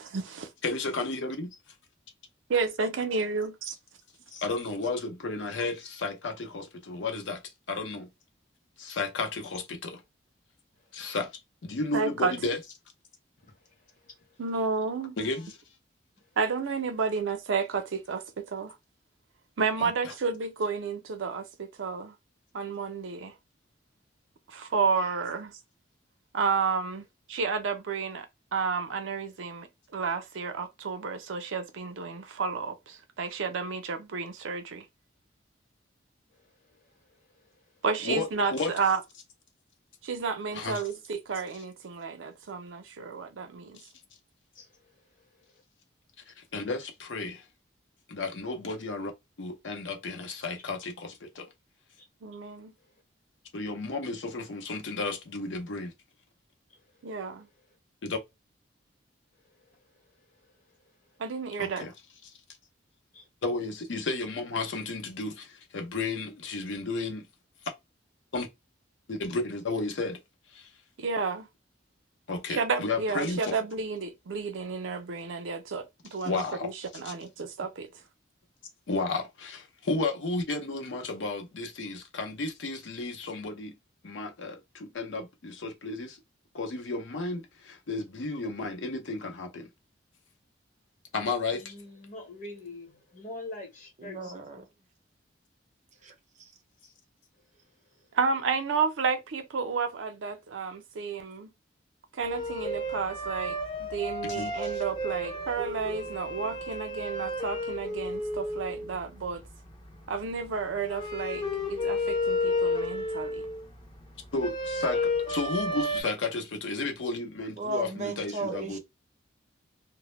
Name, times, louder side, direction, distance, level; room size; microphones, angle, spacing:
voice 1, 0.0-0.5 2.5-3.8 11.9-12.3 14.4-15.2 16.4-18.8 19.6-22.2 22.5-23.3 24.5-25.5 26.3-34.9 37.8-39.0 40.0-43.8 52.2-52.7 57.0-57.5 61.2-61.9 71.0-71.5 72.5-77.9 98.1-101.5 102.1-109.4 110.1-113.5, right 5 dB, 90° right, 0.5 m, -31 dB
voice 2, 0.6-1.5 4.3-7.4 7.7-8.1 8.8-10.0 10.9-11.3 11.6-12.6 15.2-15.5 19.8-19.9 38.0-38.7 40.5-40.8 46.3-47.4 48.1-49.1 49.4-51.5 53.5-55.9 58.0-58.2 61.6-61.9 63.4-67.3 68.3-68.5 69.1-70.2 70.5-70.7 72.3-73.5 76.2-76.7 77.1-77.2 78.9-83.8 84.0-86.2 86.5-89.7 91.1-91.6 104.2-104.7 114.3-118.8, left 3 dB, 75° left, 0.6 m, -33 dB
voice 3, 13.4-14.4 16.2-16.3 36.3-37.8 44.5-45.6 52.8-53.0 56.7-57.0 59.4-60.6 60.8-61.2 63.1-63.3 91.5-94.4, left 2 dB, 40° left, 0.9 m, -47 dB
voice 4, 94.0-94.7 96.0-96.5 117.6-118.8, right 2 dB, 40° right, 0.5 m, -36 dB
sound 1, 102.2-116.0, left 1 dB, 25° left, 0.5 m, -32 dB
2.1 x 2.0 x 3.0 m
head